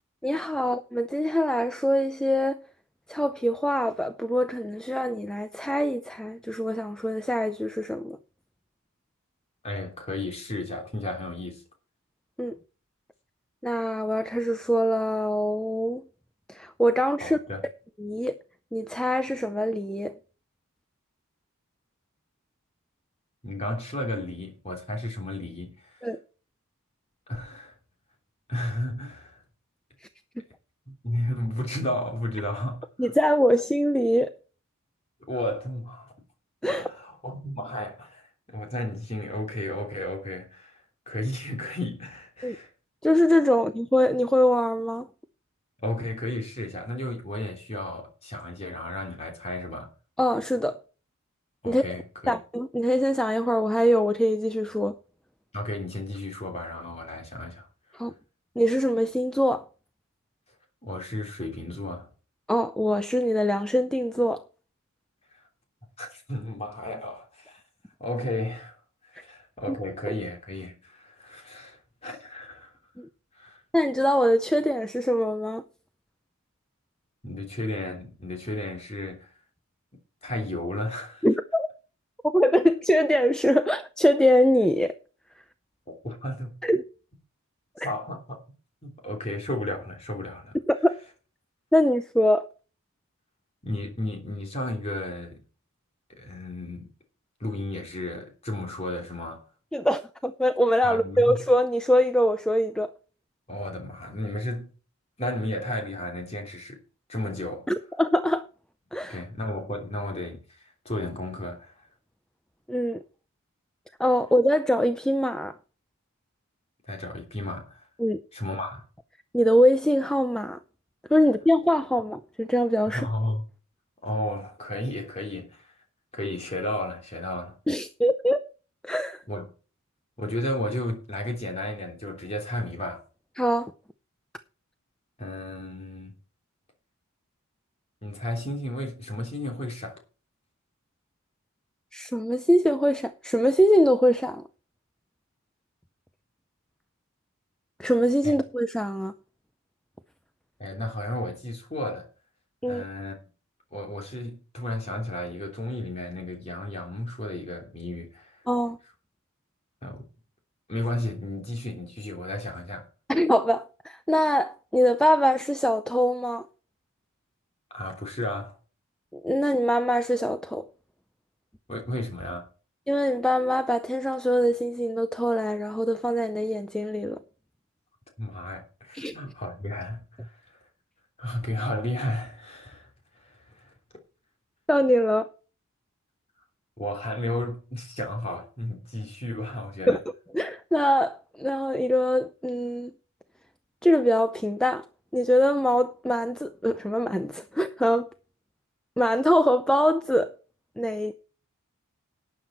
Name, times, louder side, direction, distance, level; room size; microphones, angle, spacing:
voice 1, 0.2-2.6 3.1-8.2 12.4-12.6 13.6-16.0 16.5-17.4 18.0-18.3 18.7-20.1 26.0-26.2 33.0-34.3 36.6-36.8 42.4-42.6 43.0-45.1 50.2-50.8 51.7-51.8 52.3-54.9 58.0-58.1 58.6-59.6 62.5-64.4 73.0-73.1 73.7-75.6 81.2-81.7 82.3-84.9 86.6-86.8 87.8-87.9 90.7-90.9 91.7-92.5 99.7-102.9 107.7-108.4 108.9-109.2 112.7-113.0 114.0-115.5 118.0-118.2 119.3-120.6 121.1-123.1 127.7-128.4 128.8-129.2 133.4-133.7 141.9-144.4 147.8-149.1 152.6-152.8 158.5-158.8 163.1-166.4 169.1-170.6 172.9-177.2 178.9-179.1 184.7-185.3 189.9-190.0 190.3-192.9 193.8-194.8 195.1-198.1 199.0-200.3 200.8-201.1, equal, 5° left, 0.5 m, -23 dB
voice 2, 9.6-11.6 17.2-17.6 23.4-26.0 27.3-27.7 28.5-29.4 30.9-33.1 35.3-36.1 36.7-42.7 45.8-49.9 51.6-52.3 55.5-57.7 60.8-62.1 66.0-67.6 68.0-68.7 69.1-72.7 73.4-73.6 77.2-79.3 80.2-81.3 86.0-86.5 87.8-88.4 88.8-90.5 93.6-95.4 96.2-96.9 97.4-99.4 100.8-101.4 103.5-104.7 105.2-106.8 107.1-107.7 109.1-111.7 116.9-117.8 118.3-118.8 122.9-123.4 124.0-125.7 126.1-127.6 129.3-129.5 130.2-133.0 135.2-136.1 138.0-140.0 148.2-148.4 150.6-152.1 152.6-153.2 153.7-158.4 159.8-160.0 160.7-162.8 167.7-168.5 171.7-172.4 178.2-180.5 181.2-182.9 183.2-183.7 186.8-190.0, left 1 dB, 30° left, 3.2 m, -33 dB
12.0 x 9.2 x 4.3 m
head